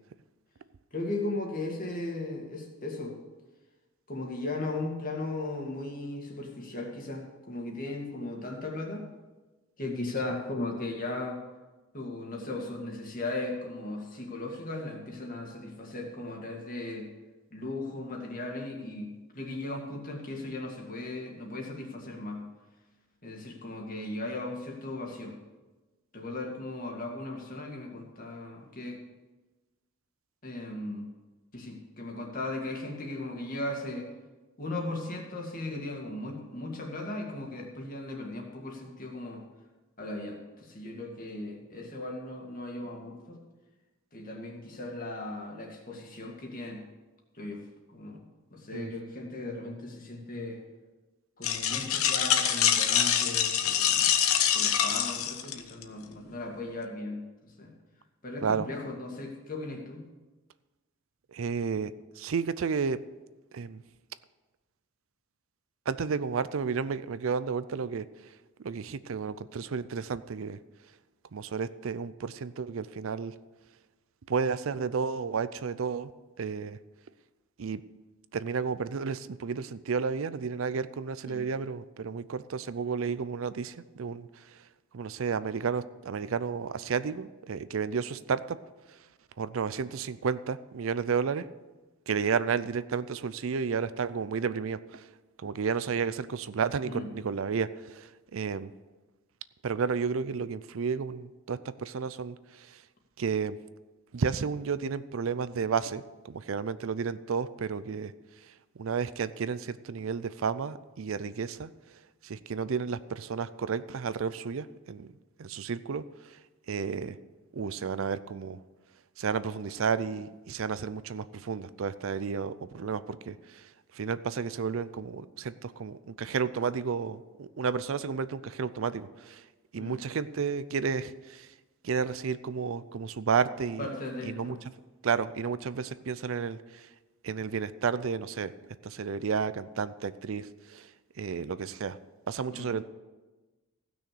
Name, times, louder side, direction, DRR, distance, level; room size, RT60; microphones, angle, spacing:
voice 1, 0.9-3.2 4.1-9.0 9.8-11.4 11.9-17.1 17.5-22.4 23.2-25.4 26.1-29.0 30.4-31.1 31.5-34.1 34.6-39.4 40.0-43.4 44.1-46.8 47.3-47.6 47.9-48.2 48.5-50.6 51.4-54.1 54.5-57.7 58.2-60.0 81.2-81.4 96.9-97.1 129.8-130.0 133.8-134.6 142.5-142.7, left 2 dB, 40° left, 1 dB, 2.2 m, -37 dB
sound 1, 51.4-55.8, left 9 dB, 85° left, 1.0 m, -25 dB
voice 2, 61.3-61.9 62.2-63.0 63.5-63.8 65.9-68.0 68.6-70.6 71.3-73.3 74.3-76.1 76.4-76.8 77.6-77.8 78.3-84.3 84.9-88.6 89.4-91.5 92.1-95.1 95.4-98.7 99.6-102.7 103.2-103.6 104.1-108.1 108.8-111.7 112.2-115.1 115.4-116.0 116.7-117.2 117.5-118.6 119.2-129.4 129.7-131.5 131.8-133.9 134.2-134.6 135.0-136.8 137.2-138.5 138.8-140.9 141.2-142.0 142.3-142.8, right 5 dB, 70° right, 15 dB, 0.5 m, -32 dB
15.5 x 6.3 x 6.8 m, 1.2 s
head